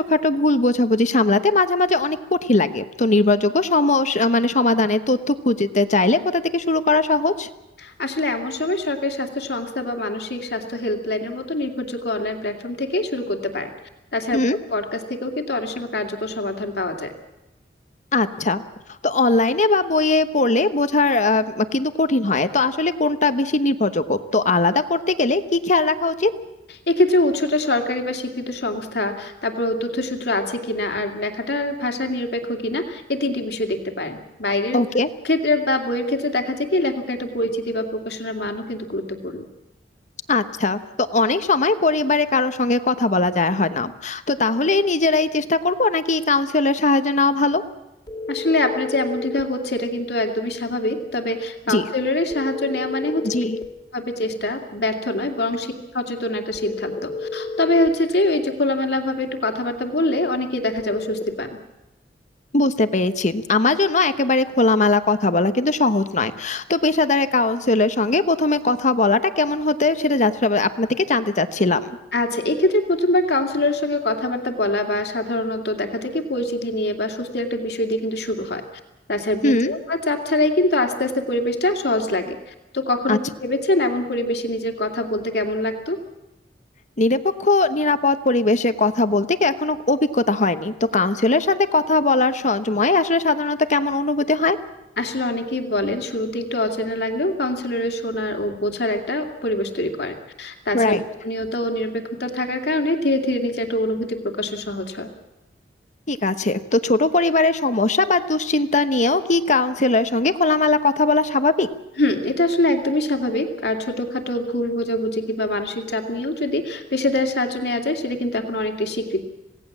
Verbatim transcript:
ছোটখাটো ভুল বোঝাবুঝি সামলাতে মাঝে মাঝে অনেক কঠিন লাগে। তো নির্ভরযোগ্য সমস্যা মানে সমাধানের তথ্য খুঁজতে চাইলে কোথা থেকে শুরু করা সহজ? আসলে এমন সময় সরকারি স্বাস্থ্য সংস্থা বা মানসিক স্বাস্থ্য হেল্পলাইনের মতো নির্ভরযোগ্য অনলাইন প্ল্যাটফর্ম থেকেই শুরু করতে পারেন। তাছাড়া হুম। পডকাস্ট থেকেও কিন্তু অনেক সময় কার্যকর সমাধান পাওয়া যায়। আচ্ছা। তো অনলাইনে বা বইয়ে পড়লে বোঝার আহ, কিন্তু কঠিন হয়, তো আসলে কোনটা বেশি নির্ভরযোগ্য? তো আলাদা করতে গেলে কি খেয়াল রাখা উচিত? এক্ষেত্রে উৎসটা সরকারি বা স্বীকৃত সংস্থা, তারপর তথ্যসূত্র আছে কিনা আর লেখাটার ভাষা নিরপেক্ষ কিনা, এই তিনটি বিষয় দেখতে পারেন। বাইরের ওকে। ক্ষেত্রে বা বইয়ের ক্ষেত্রে দেখা যায় কি লেখকের একটা পরিচিতি বা প্রকাশনার মানও কিন্তু গুরুত্বপূর্ণ। আচ্ছা। তো অনেক সময় পরিবারে কারোর সঙ্গে কথা বলা যায় হয় না, তো তাহলে নিজেরাই চেষ্টা করব নাকি কাউন্সিলর সাহায্য নেওয়া ভালো? আসলে আপনার যে এমনটিটা হচ্ছে এটা কিন্তু একদমই স্বাভাবিক। তবে জি। কাউন্সিলরের সাহায্য নেওয়া মানে হচ্ছে জি। ব্যক্তিগতভাবে চেষ্টা ব্যর্থ নয়, বরং সে সচেতন একটা সিদ্ধান্ত। তবে হচ্ছে যে ওই যে খোলামেলাভাবে একটু কথাবার্তা বললে অনেকেই দেখা যাবে স্বস্তি পান। বুঝতে পেরেছি। আমার জন্য একেবারে খোলামেলা কথা বলা কিন্তু সহজ নয়। তো পেশাদার কাউন্সিলর সঙ্গে প্রথমে কথা বলাটা কেমন হতে সেটা যাচ্ছিল আপনার থেকে জানতে চাচ্ছিলাম। আচ্ছা, এক্ষেত্রে প্রথম বার কাউন্সিলরের সঙ্গে কথাবার্তা বলা বা সাধারণত দেখা যায় কি পরিচিতি নিয়ে বা স্বস্তির একটা বিষয় দিয়ে কিন্তু শুরু হয়। তাছাড়া হুম। বিতর্ক বা চাপ ছাড়াই কিন্তু আস্তে, আস্তে পরিবেশটা সহজ লাগে। তো কখনো কি আচ্ছা। ভেবেছেন এমন পরিবেশে নিজের কথা বলতে কেমন লাগতো? নিরপেক্ষ নিরাপদ পরিবেশে কথা বলতে কি এখনো অভিজ্ঞতা হয়নি। তো কাউন্সিলরের সাথে কথা বলার সময় আসলে সাধারণত কেমন অনুভূতি হয়? আসলে অনেকেই বলেন শুরুতে একটু অচেনা লাগলেও কাউন্সিলরের শোনার ও বোঝার একটা পরিবেশ তৈরি করেন। তাছাড়া রাইট। গোপনীয়তা ও নিরপেক্ষতা থাকার কারণে ধীরে, ধীরে নিজের একটা অনুভূতি প্রকাশও সহজ হয়। ঠিক আছে। তো ছোট পরিবারের সমস্যা বা দুশ্চিন্তা নিয়েও কি কাউন্সিলরের সঙ্গে খোলামেলা কথা বলা স্বাভাবিক? হুম, এটা আসলে একদমই স্বাভাবিক। আর ছোটখাটো ভুল বোঝাবুঝি কিংবা মানসিক চাপ নিয়েও যদি পেশাদার সাহায্য নেওয়া যায় সেটা কিন্তু এখন অনেকটাই স্বীকৃত।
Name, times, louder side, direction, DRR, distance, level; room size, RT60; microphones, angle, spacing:
voice 1, 0.0-7.5 14.3-14.6 18.1-18.6 19.0-26.3 34.7-35.1 40.3-40.8 41.1-47.6 51.7-51.8 53.2-53.6 62.5-72.0 79.4-79.7 83.1-83.2 87.0-94.6 100.7-101.0 106.1-111.7, left 3 dB, 45° left, 11 dB, 1.1 m, -19 dB
voice 2, 7.8-13.7 14.1-14.4 14.7-17.1 26.9-34.8 35.2-39.4 48.3-53.2 53.9-61.6 72.1-78.6 79.1-82.4 82.7-86.0 95.0-101.0 101.2-105.1 112.0-119.2, left 1 dB, 65° left, 5 dB, 2.5 m, -24 dB
sound 1, 48.1-49.5 52.3-53.7 56.5-58.0 60.8-61.3, left 3 dB, 25° left, 2.2 m, -31 dB
27.0 x 17.5 x 7.4 m, 0.98 s
head